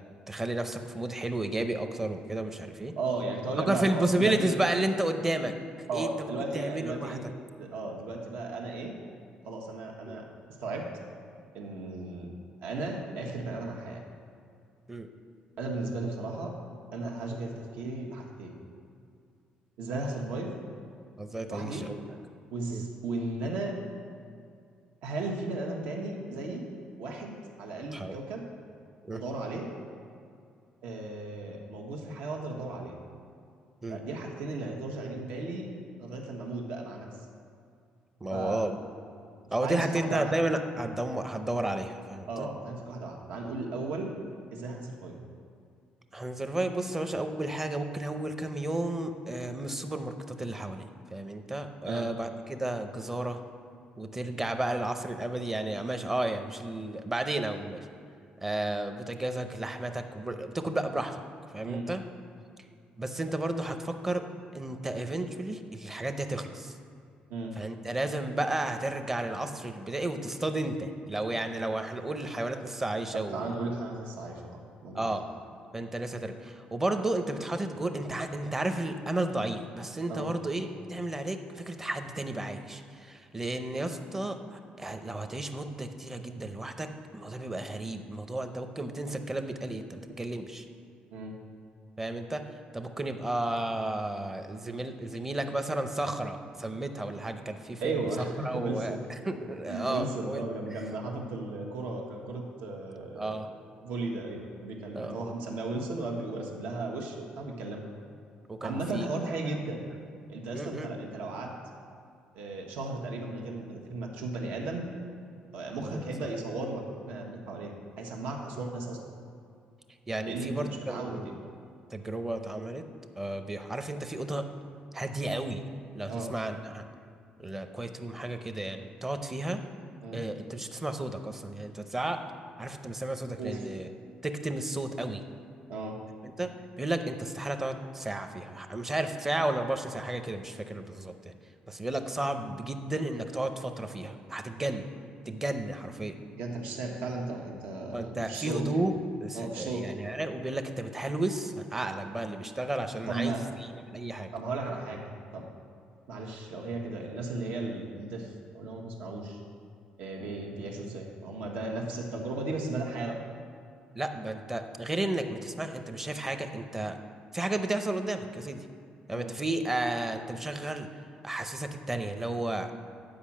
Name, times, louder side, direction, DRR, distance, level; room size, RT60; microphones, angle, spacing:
voice 1, 0.3-2.9 3.7-5.5 5.9-7.3 10.0-10.2 14.9-15.1 21.2-22.0 22.7-22.8 27.9-28.2 29.1-29.2 33.8-34.0 38.2-38.8 39.5-42.5 46.1-50.8 51.1-53.4 54.0-57.8 58.4-61.2 61.5-62.0 63.0-64.2 64.5-66.7 67.5-73.5 74.9-75.2 75.7-86.9 87.1-90.7 92.0-92.4 92.7-98.1 98.4-99.0 99.2-100.4 100.7-100.8 103.2-103.5 104.9-105.3 108.5-109.1 109.4-109.5 110.5-110.9 115.7-116.1 118.5-118.7 120.1-121.3 121.9-122.8 123.2-124.4 124.9-125.6 125.9-126.8 127.4-129.6 130.1-132.2 132.6-133.9 134.2-135.2 136.2-136.5 136.8-141.3 141.7-144.8 145.3-146.1 147.9-148.9 149.2-154.3 163.9-167.0 167.3-168.6 169.1-170.9 171.2-172.7, right 1 dB, 10° right, 7 dB, 0.6 m, -33 dB
voice 2, 2.9-4.5 5.9-7.3 7.6-8.9 9.4-10.3 10.6-10.9 11.5-12.3 12.6-14.0 15.6-16.5 16.9-18.6 19.8-20.5 21.5-21.8 22.5-23.8 25.0-26.7 27.0-28.4 29.1-29.7 30.8-33.0 33.9-35.7 36.0-37.1 38.3-38.6 39.6-40.4 42.3-44.1 44.5-45.2 51.9-52.1 61.6-61.9 67.3-67.6 73.3-75.1 80.1-80.3 91.1-91.4 97.8-99.0 99.7-103.4 103.8-107.8 108.6-109.8 110.3-111.5 112.3-114.9 115.5-119.0 120.3-121.3 126.1-126.3 130.0-130.2 133.4-133.6 135.7-136.0 146.3-148.9 149.3-149.9 153.1-153.4 154.3-155.5 156.1-159.4 160.0-163.2 169.1-169.3, right 2 dB, 85° right, 1 dB, 1.4 m, -35 dB
10.0 x 5.2 x 7.3 m, 2.3 s
cardioid pair, 165°, 3 cm